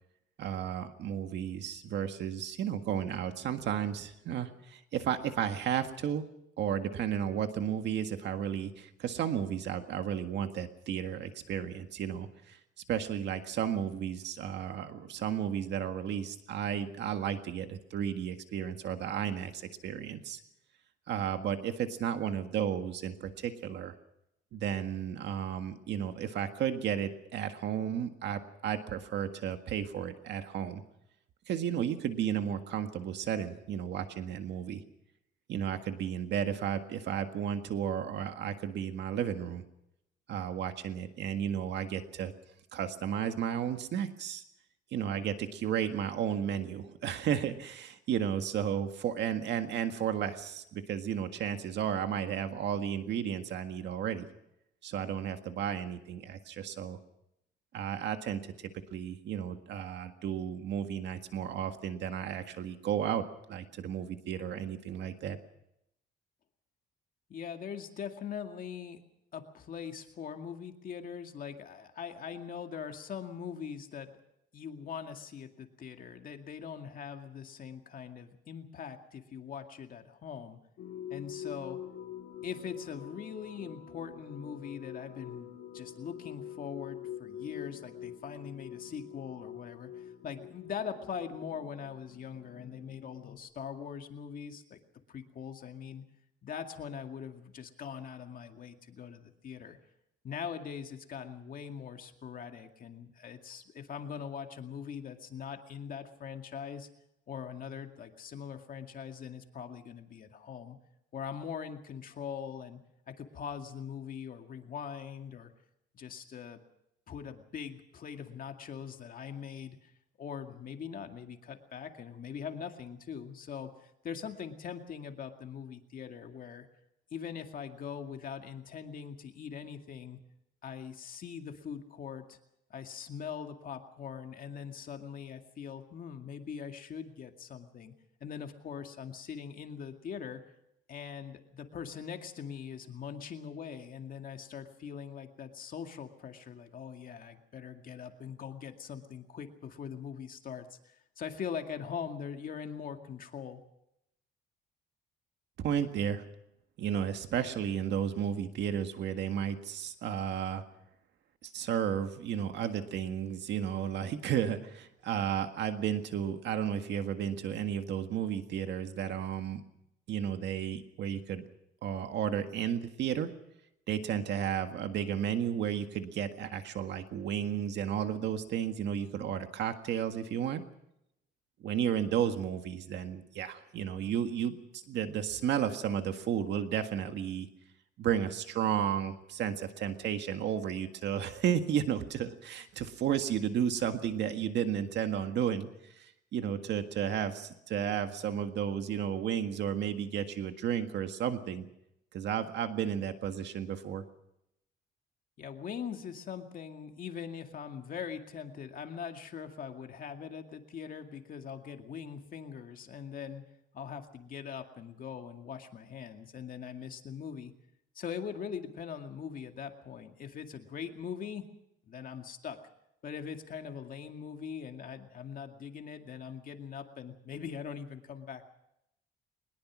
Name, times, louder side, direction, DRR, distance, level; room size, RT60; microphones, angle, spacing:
voice 1, 0.4-6.2 6.6-12.6 12.9-20.4 21.1-23.9 24.5-30.8 31.5-34.8 35.5-39.6 40.3-42.3 42.7-44.4 44.9-54.3 54.8-57.0 57.7-58.4 58.9-65.4 155.6-156.2 156.8-160.6 161.4-169.6 170.1-171.4 171.8-173.3 173.9-180.6 181.6-187.5 188.0-201.7 202.1-204.0, right 9 dB, 75° right, 7 dB, 1.8 m, -33 dB
voice 2, 67.3-69.0 69.3-74.1 74.5-80.6 81.1-81.8 82.4-94.8 95.1-96.0 96.4-99.8 100.2-106.9 107.3-110.8 111.1-112.8 113.1-115.5 115.9-116.6 117.1-119.9 120.2-126.7 127.1-130.2 130.6-132.4 132.7-137.9 138.2-140.4 140.9-153.6 205.4-213.4 213.7-217.5 217.9-221.5 221.9-222.6 223.0-228.4, left 7 dB, 50° left, 5 dB, 2.2 m, -42 dB
sound 1, 80.8-93.4, left 10 dB, 85° left, 3.8 m, -45 dB
23.0 x 20.5 x 6.2 m, 0.79 s
cardioid pair, 145°, 18 cm